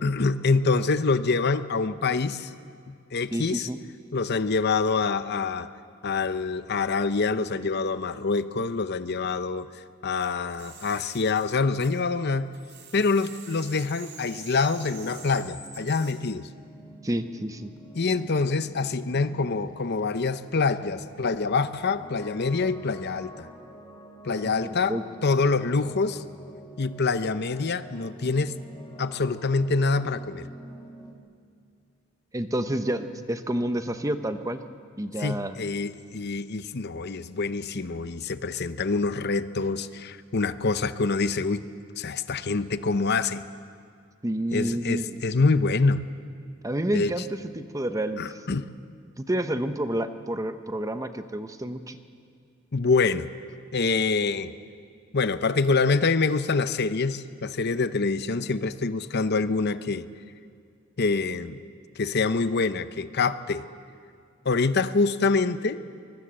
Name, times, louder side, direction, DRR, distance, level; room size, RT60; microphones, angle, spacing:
voice 1, 0.0-2.5 2.9-3.7 4.1-5.7 6.0-9.7 10.0-12.5 12.9-16.5 18.0-23.5 24.2-25.0 25.2-26.2 26.8-28.6 29.0-30.5 35.2-41.7 42.0-43.4 44.5-46.0 46.9-47.1 48.2-48.7 52.7-53.3 53.7-54.5 55.1-60.1 61.0-61.6 62.0-63.6 64.4-65.8, left 4 dB, 50° left, 12 dB, 0.7 m, -25 dB
voice 2, 3.3-3.8 17.0-17.7 24.4-25.0 32.3-34.6 35.0-35.6 44.2-45.2 46.6-48.4 49.2-52.0, right 1 dB, 15° right, 9 dB, 0.9 m, -29 dB
sound 1, 10.1-12.3 12.5-16.1, right 5 dB, 55° right, 3.9 m, -46 dB
sound 2, 14.8-31.1, right 1 dB, 20° left, 2.5 m, -48 dB
24.5 x 21.0 x 7.7 m, 2.2 s
head